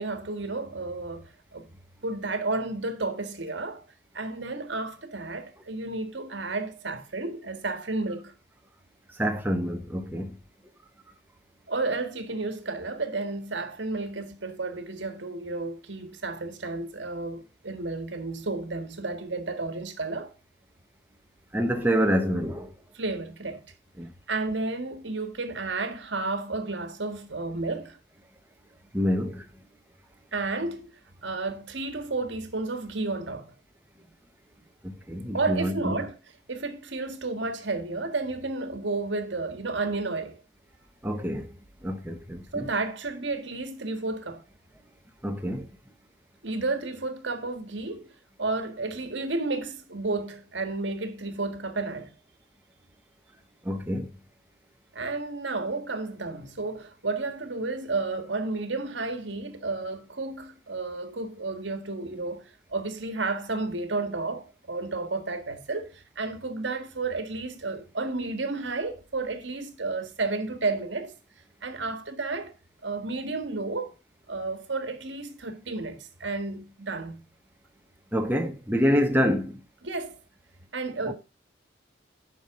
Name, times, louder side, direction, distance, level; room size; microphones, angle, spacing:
voice 1, 0.0-1.7 2.0-3.8 4.1-8.3 11.7-20.3 22.9-23.6 24.3-28.0 30.3-30.9 31.2-33.5 35.3-36.1 36.5-40.4 42.5-44.4 46.4-48.1 48.4-52.1 54.9-71.1 71.6-72.5 72.8-73.9 74.3-77.2 79.8-80.2 80.7-81.1, right 3 dB, 70° right, 1.7 m, -32 dB
voice 2, 9.1-10.4 21.5-22.7 24.0-24.1 28.9-29.5 34.8-35.9 41.0-41.6 41.8-42.7 45.2-45.7 53.6-54.1 78.1-79.6 81.0-81.1, equal, 10° right, 0.9 m, -27 dB
11.0 x 5.8 x 3.7 m
head